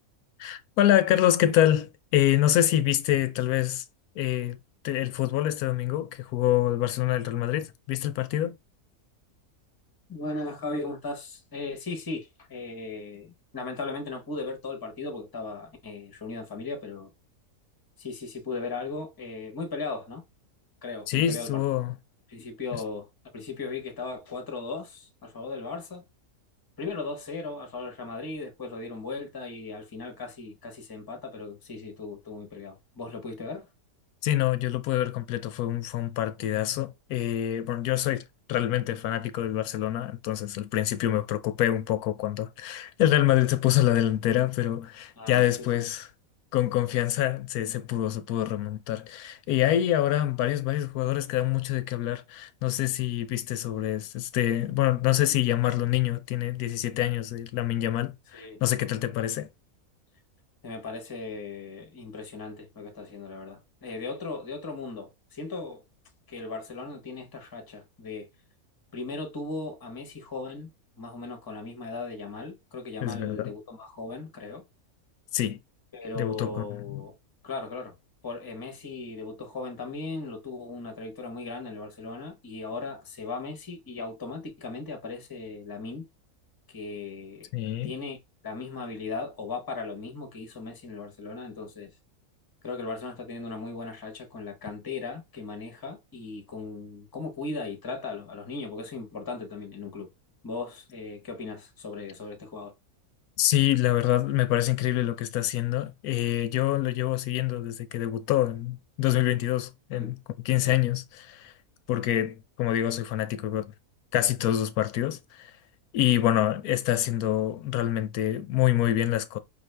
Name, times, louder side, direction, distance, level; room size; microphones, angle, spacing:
voice 1, 0.4-3.8 4.2-4.6 4.8-8.5 21.1-22.0 34.2-46.1 46.5-59.5 73.0-73.5 75.3-75.6 76.2-77.0 87.5-87.9 103.4-110.2 110.4-111.5 111.9-113.7 114.1-115.5 115.9-119.4, left 13 dB, 85° left, 1.1 m, -26 dB
voice 2, 10.1-17.1 18.0-20.2 20.8-21.6 22.3-23.1 23.3-26.0 26.8-33.7 45.2-45.8 58.3-58.6 60.6-65.8 66.3-68.3 68.9-70.7 71.0-74.6 75.9-77.2 77.4-77.9 78.2-86.1 86.7-87.5 87.8-88.2 88.4-91.9 92.6-100.1 100.4-102.7 109.9-110.1 110.6-110.7, left 3 dB, 20° left, 0.8 m, -37 dB
5.1 x 2.5 x 3.3 m
omnidirectional pair, 1.5 m